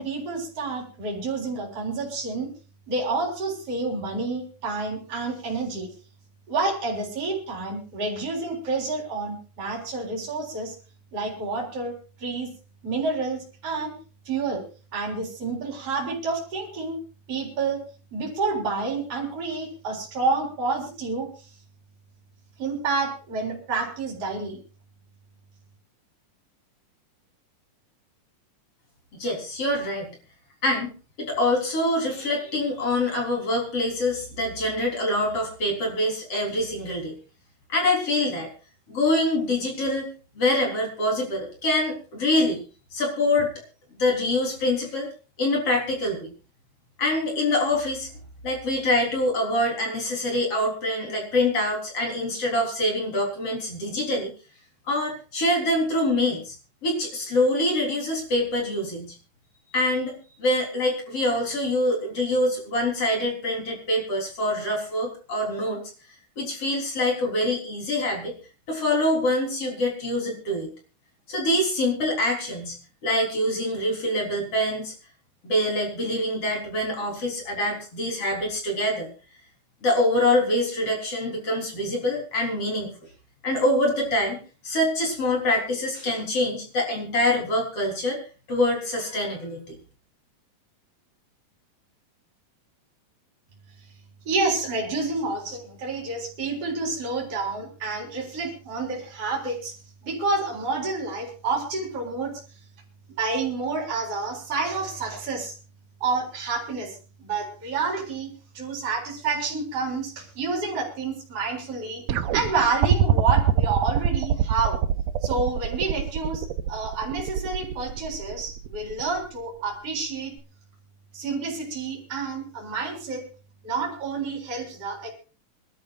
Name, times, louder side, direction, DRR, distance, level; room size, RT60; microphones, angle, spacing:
voice 1, 0.0-2.5 2.9-5.9 6.5-10.7 11.1-11.9 12.2-12.5 12.8-13.9 14.2-14.6 14.9-17.0 17.3-17.8 18.1-21.3 22.6-24.6 94.2-99.7 100.0-102.4 103.2-105.5 106.0-108.3 108.5-112.0 112.3-114.8 115.2-120.3 121.1-123.2 123.6-125.1, right 3 dB, 45° right, -1 dB, 5.1 m, -29 dB
voice 2, 29.1-30.2 30.6-30.9 31.2-37.1 37.7-38.5 38.9-40.1 40.3-42.6 42.9-43.5 43.9-45.1 45.4-46.3 47.0-48.1 48.4-54.3 54.9-56.5 56.8-59.1 59.7-65.8 66.4-68.3 68.7-70.7 71.3-72.8 73.0-74.9 75.4-79.1 79.8-82.9 83.4-88.2 88.5-89.8, left 1 dB, 45° left, 0 dB, 4.7 m, -25 dB
sound 1, 112.1-119.3 120.4-120.5, right 9 dB, 75° right, 1.6 m, -24 dB
27.0 x 12.0 x 2.5 m, 0.35 s
omnidirectional pair, 3.9 m